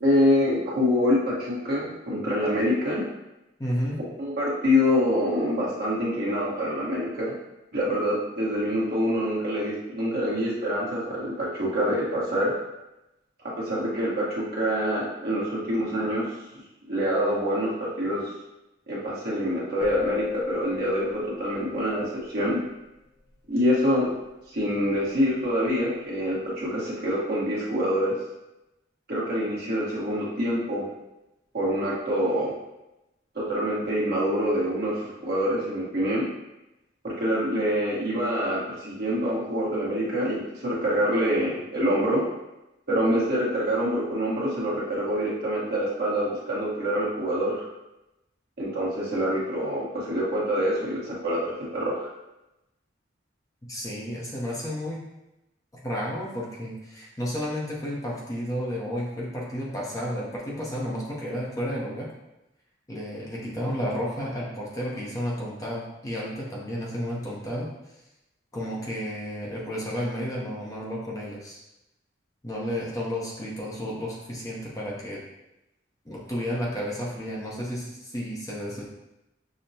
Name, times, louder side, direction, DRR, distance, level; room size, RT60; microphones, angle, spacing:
voice 1, 0.0-3.0 4.2-7.3 7.7-12.5 13.6-16.3 16.9-18.3 18.9-22.6 23.5-24.1 24.5-28.2 29.1-30.9 31.5-32.5 33.3-36.2 37.0-42.2 42.9-47.7 48.6-52.1, equal, 55° right, -6 dB, 1.2 m, -26 dB
voice 2, 3.6-4.0 53.7-55.0 55.8-62.1 62.9-67.7 68.5-71.6 72.4-75.2 76.0-78.8, equal, 20° left, -4 dB, 0.7 m, -32 dB
sound 1, 19.8-22.1, left 5 dB, 20° right, 0.7 m, -32 dB
6.1 x 2.1 x 2.7 m, 0.94 s
head